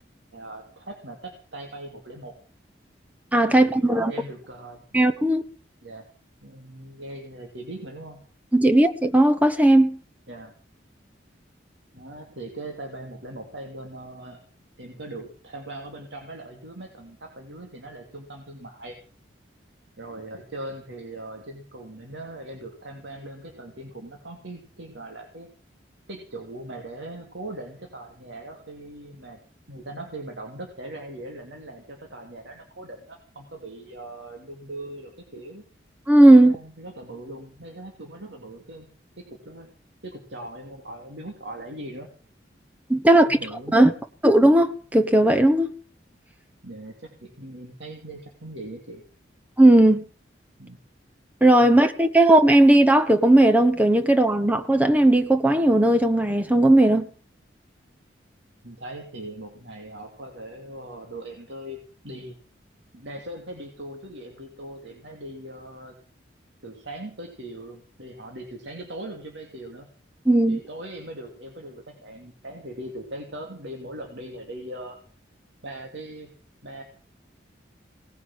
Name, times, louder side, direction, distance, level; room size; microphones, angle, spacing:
voice 1, 0.3-2.3 3.5-4.8 5.8-6.1 6.4-8.2 10.3-10.5 11.9-14.4 14.8-19.0 20.0-25.5 26.1-29.4 29.7-35.6 36.4-38.9 39.2-39.7 40.0-42.1 43.1-43.9 46.6-49.0 50.6-50.8 51.6-51.8 58.6-61.8 62.0-62.3 62.9-65.9 66.6-69.9 70.5-75.0 75.6-76.3 76.6-76.8, right 1 dB, 70° right, 2.8 m, -40 dB
voice 2, 3.3-4.1 4.9-5.4 8.5-10.0 36.1-36.6 42.9-43.4 43.7-43.9 44.2-45.7 49.6-50.0 51.4-57.1 70.3-70.6, right 1 dB, 10° right, 1.0 m, -17 dB
18.5 x 9.6 x 7.5 m
head